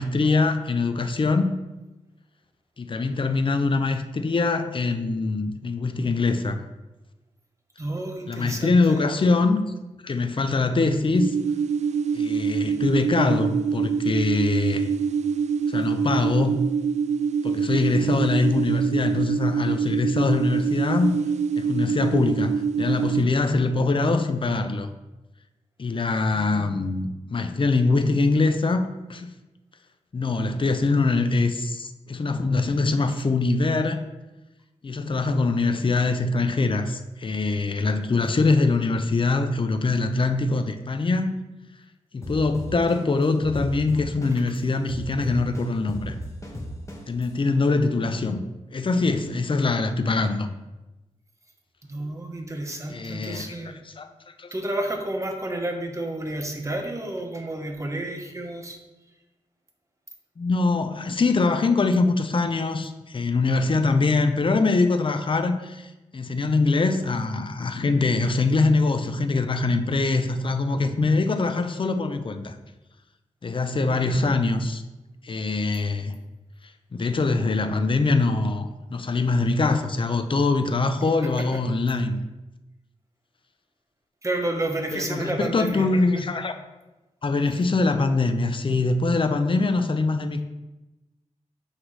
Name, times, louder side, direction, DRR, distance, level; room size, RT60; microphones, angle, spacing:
voice 1, 0.0-1.5 2.8-6.6 8.3-9.6 10.0-11.3 12.1-14.9 15.7-16.6 17.4-21.2 21.6-24.9 25.8-29.3 30.1-34.0 34.8-41.3 42.1-46.1 47.1-48.4 48.7-50.5 52.9-53.5 53.9-54.1 54.4-54.5 60.4-72.5 73.4-74.8 75.2-76.1 76.9-82.2 84.9-86.5 87.2-90.4, left 3 dB, 40° left, 8 dB, 0.6 m, -23 dB
voice 2, 7.8-9.1 26.3-26.9 42.7-43.0 51.9-53.8 54.5-58.8 73.9-74.4 81.2-81.6 84.2-86.1 87.4-87.5, right 1 dB, 25° right, 3 dB, 1.3 m, -31 dB
sound 1, 11.1-23.3, right 6 dB, 65° right, 0.4 m, -25 dB
sound 2, 42.2-44.6 44.9-47.2, left 1 dB, 25° left, 1.6 m, -35 dB
8.0 x 5.6 x 3.3 m, 1.1 s
cardioid pair, 65°, 13 cm